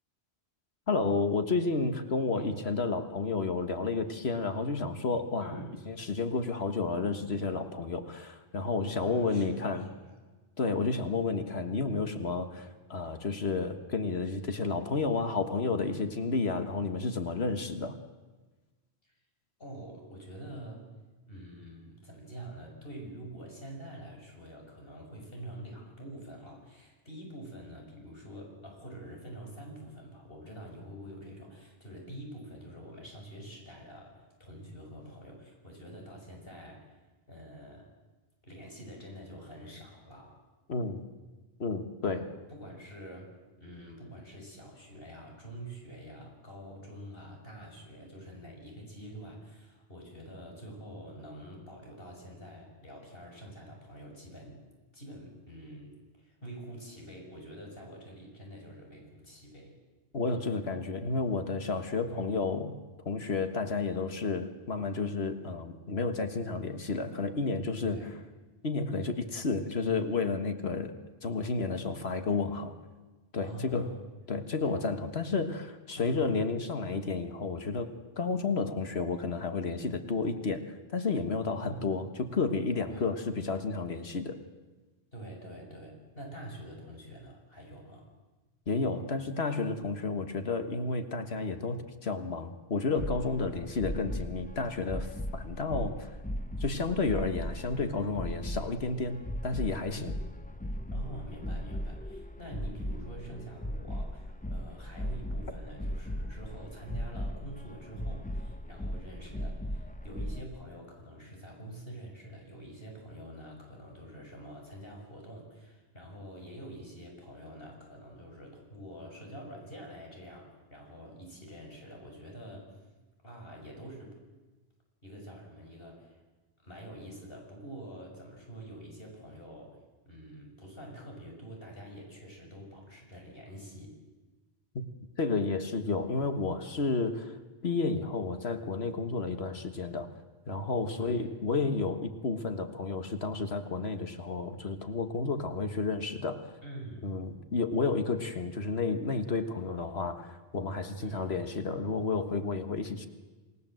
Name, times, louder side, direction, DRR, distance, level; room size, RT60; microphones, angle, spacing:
voice 1, 0.9-5.5 5.9-9.9 10.6-18.0 40.7-41.0 41.6-42.3 60.1-62.7 63.1-68.0 68.6-70.9 71.2-72.7 73.3-73.9 74.3-84.4 88.7-96.2 96.6-100.1 134.8-134.9 135.2-137.4 137.6-140.1 140.5-146.5 147.0-153.1, left 4 dB, 80° left, 8 dB, 1.8 m, -31 dB
voice 2, 5.4-5.8 9.0-9.9 19.0-19.1 19.6-20.9 21.3-37.0 37.3-37.9 38.4-40.4 42.0-54.6 54.9-59.8 62.1-62.4 67.8-68.1 73.4-74.0 76.0-76.4 81.6-81.9 82.9-83.1 85.1-88.1 99.9-100.1 100.9-122.8 123.2-124.2 125.0-126.2 126.6-129.8 130.0-134.0 140.8-141.3 146.6-147.1 151.0-151.6, right 1 dB, 60° left, 0 dB, 6.5 m, -46 dB
sound 1, 93.0-110.4, equal, 10° left, 0.6 m, -37 dB
28.5 x 19.0 x 7.7 m, 1.2 s
omnidirectional pair, 1.1 m